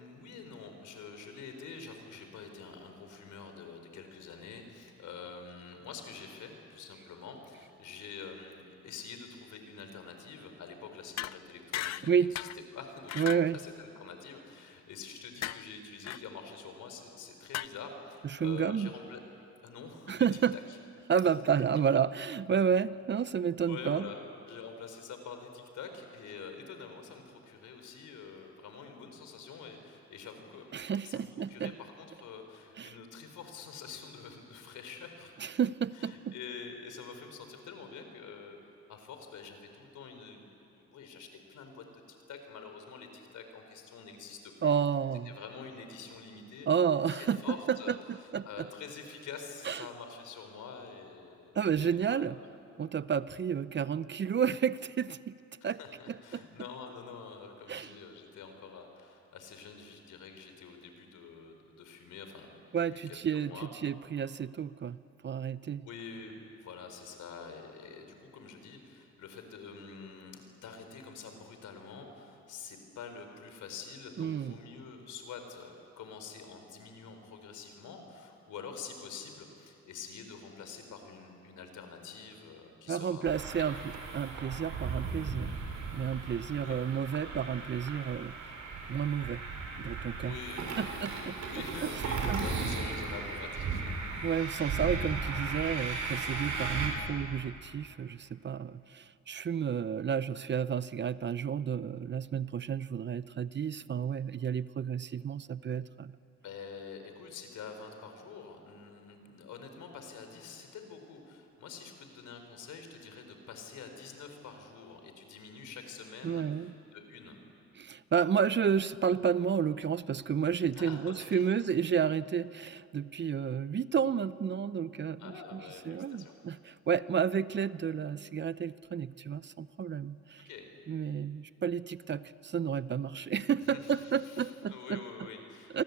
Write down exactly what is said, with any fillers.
Oui et non, je je l'ai été, j'avoue que j'ai pas été un un gros fumeur de de quelques années. Hem, moi ce que j'ai fait, tout simplement, j'ai, hem, essayé de trouver une alternative. À l'époque, la cigarette électronique Oui. n'existait pas, donc j'ai Ouais, trouvé ouais. cette alternative et si je te dis ce que j'ai utilisé qui a marché sur moi, c'est c'est très bizarre. Le Heu, j'ai chewing-gum? rempla ah non, le Tic Tac. Ah bah, pas là, voilà. Ouais, ouais, non, ça m'étonne Ouais, pas. voilà, j'ai remplacé ça par des Tic Tac et heu, étonnamment, ça me procurait aussi, heu, vraiment une bonne sensation et et j'avoue que ça me procurait par contre, heu, une très forte sensation de de fraîcheur et et ça m'a fait me sentir tellement bien qu'à force, bah, j'avais tout le temps une oui, j'achetais plein de boîtes de Tic Tac. Malheureusement, les Tic Tac en question n'existent plus. C'était Oh! vraiment une édition limitée, Oh! très forte, heu, très efficace. Ça a marché sur moi Ah bah, et et voilà. génial! Bon, tu as pas pris, heu, quarante kilogrammes avec tes Tic Tac? Non, non, non, heu, comme je dis, heu, j'étais encore a assez jeune, je dirais que j'étais au début de de fumer, enfin, Ouais, depuis tu t'y quelques es tu t'y es mois. pris assez tôt, quoi, pour arrêter. Oui, voilà, c'est ça et et du coup, comme je dis, le fait de, hem, d'arrêter comme ça brutalement, c'est pas le plus facile, donc vaut Mmh. mieux soit commencer en diminuant progressivement ou alors, si possible, essayer de remplacer par une une alternative, heu, qui Pas sera remplacer un pl un plaisir par un plaisir, mais un plaisir, heu, Oui. mauvais par un plaisir, heu, moins mauvais, dans ton cas. Oui, oui, oui, tout à fait, c'est raisonnable, on va dire. Ouais, sans ça, ouais, comme tu disais, heu, procéder par micro-objectifs, heu, je sais pas, heu, je fume, heu, là, j'en suis à vingt cigarettes par jour, de la semaine prochaine, je voudrais être à dix, enfin, ouais, y aller progressivement, ça peut être, heu Beh, écoute, si tu es à vingt par jour, mmh, honnêtement, passer à dix, c'est peut-être beaucoup. Moi, si je peux te donner un conseil, je te dirais de passer à dix-neuf par jour et tu diminues chaque semaine Ouais. de une. Bah, moi, je je parle pas de moi, en l'occurrence, parce que moi, j'ai été une grosse OK. fumeuse et j'ai arrêté depuis, heu, huit ans maintenant, donc heu, je Ah, je bah, sais, ouais. félicitations. Ouais, moi, avec l'aide de la cigarette électronique, tu vois, sans problème, OK. mais j pas les Tic Tac, ça n'aurait pas marché. Oui, oui, oui.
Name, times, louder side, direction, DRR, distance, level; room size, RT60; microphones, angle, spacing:
voice 1, 0.0-19.2 19.6-20.3 20.5-20.8 23.7-30.7 31.0-35.4 35.9-38.6 38.9-44.8 45.2-46.7 47.1-47.9 48.4-52.3 55.6-63.7 65.8-83.8 86.6-86.8 87.1-87.3 90.2-93.9 106.4-117.4 120.8-121.4 125.2-126.4 130.4-130.7 133.6-135.8, left 5 dB, 75° left, 6 dB, 4.3 m, -47 dB
sound 1, 11.2-11.4 11.7-12.1 12.4-12.6 13.1-13.5 15.4-15.6 16.0-16.2 17.5-17.7, left 13 dB, 60° left, 0.6 m, -36 dB
voice 2, 13.2-13.6 18.3-18.9 20.1-20.6 21.1-24.1 30.7-31.7 32.8-32.9 35.4-36.3 44.6-45.3 46.7-48.7 49.6-49.8 51.5-52.4 52.8-55.2 55.6-55.8 56.1-56.4 57.7-57.9 62.7-63.5 63.8-65.0 65.2-65.8 74.2-74.5 82.9-83.8 84.1-85.6 85.9-88.5 88.9-89.4 89.8-90.3 90.8-91.3 91.8-91.9 92.3-92.5 94.2-106.1 116.2-116.7 117.8-125.6 125.9-130.5 130.9-135.0 135.7-135.8, right 7 dB, 40° right, 17 dB, 0.6 m, -31 dB
sound 2, 83.2-96.9, right 4 dB, 70° right, 6.4 m, -36 dB
28.0 x 23.5 x 8.4 m, 2.7 s
cardioid pair, 90°, 30 cm